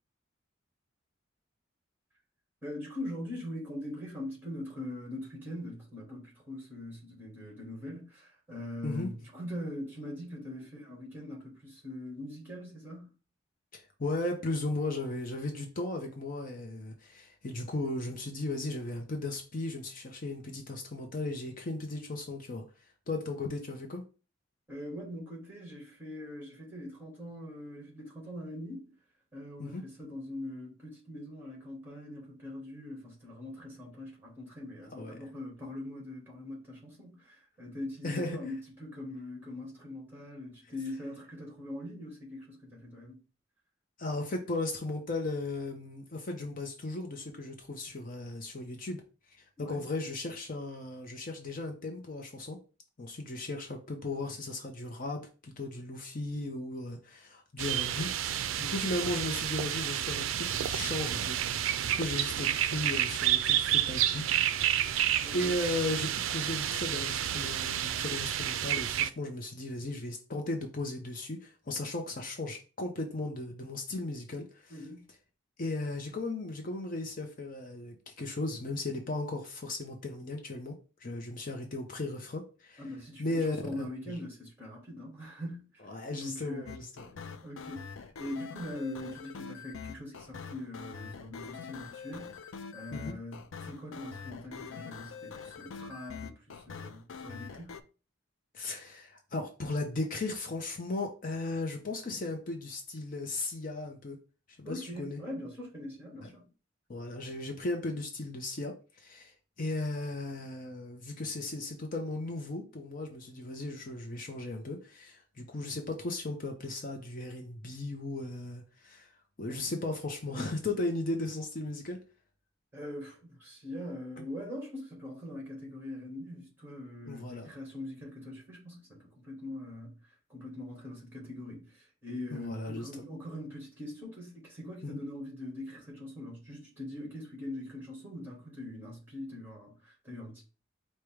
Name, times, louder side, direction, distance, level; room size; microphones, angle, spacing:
voice 1, 2.6-13.1 24.7-28.9 29.3-43.2 49.6-49.8 65.2-65.6 74.7-75.1 82.8-85.8 86.1-86.8 87.4-92.4 92.7-97.8 104.6-106.5 122.7-130.0 130.3-140.4, left 1 dB, 10° right, 1.8 m, -42 dB
voice 2, 13.7-22.6 23.1-24.0 29.6-29.8 35.0-35.2 38.0-38.4 44.0-49.0 49.3-52.6 53.0-61.4 61.8-64.3 64.7-74.8 75.6-80.7 81.0-82.8 83.2-84.1 85.8-87.1 92.9-93.1 98.5-104.2 104.6-105.2 106.2-106.3 106.9-119.1 119.4-122.0 124.2-124.3 127.1-127.5 132.3-132.9 134.8-135.0, left 2 dB, 45° left, 0.6 m, -36 dB
sound 1, 57.6-69.1, right 11 dB, 85° right, 0.4 m, -30 dB
sound 2, 86.7-97.8, left 6 dB, 85° left, 0.4 m, -44 dB
4.9 x 2.2 x 4.5 m
head